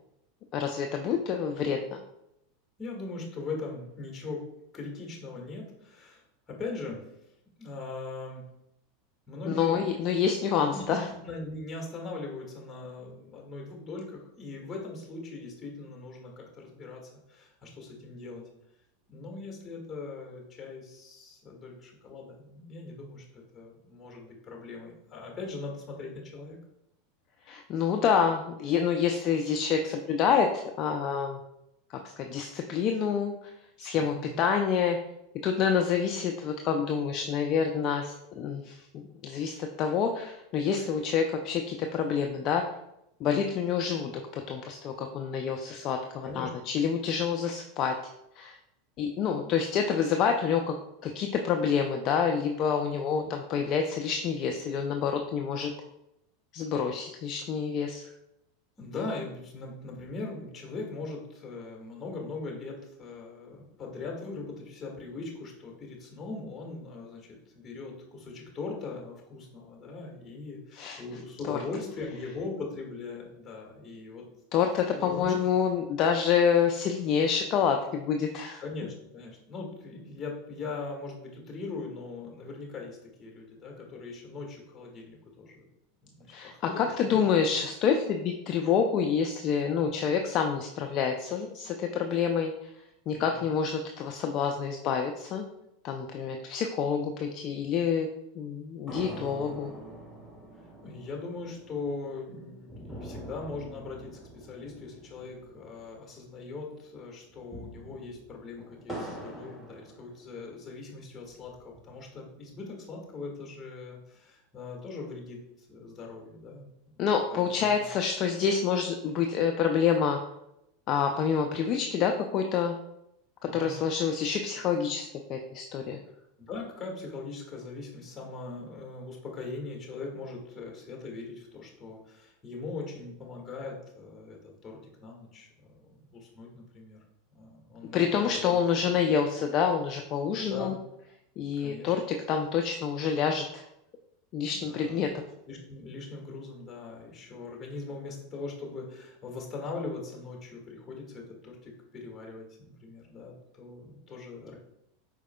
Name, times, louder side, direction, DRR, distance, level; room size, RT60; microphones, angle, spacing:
voice 1, 0.5-2.0 9.5-11.1 27.5-31.4 32.2-33.3 33.8-35.0 35.4-42.6 43.2-47.9 48.4-48.6 49.0-50.8 51.0-55.7 56.5-58.0 70.7-71.0 71.5-71.6 74.5-78.6 86.3-92.7 93.1-95.4 95.8-98.1 98.4-99.7 117.0-120.2 120.9-122.8 123.5-126.0 137.9-140.7 141.4-143.6 144.3-145.1, left 7 dB, 45° left, 4 dB, 0.4 m, -27 dB
voice 2, 2.8-4.5 4.7-7.1 7.6-8.5 9.3-9.8 10.7-11.0 11.2-18.4 19.1-23.2 23.5-26.6 33.9-34.4 46.2-46.5 53.2-53.3 58.0-58.1 58.8-74.2 74.9-75.3 78.6-85.6 86.0-87.2 93.1-93.5 100.8-116.7 117.3-117.8 123.4-123.8 126.4-135.5 135.9-137.0 137.3-138.6 140.4-140.8 141.6-141.9 144.5-145.2 145.5-154.6, left 3 dB, 25° left, 0 dB, 1.6 m, -40 dB
sound 1, 98.9-106.5 106.7-106.8 107.3-110.6 111.2-112.1, right 1 dB, 5° right, 1.3 m, -45 dB
5.0 x 4.7 x 2.2 m, 0.83 s
hypercardioid pair, 110°, 0 cm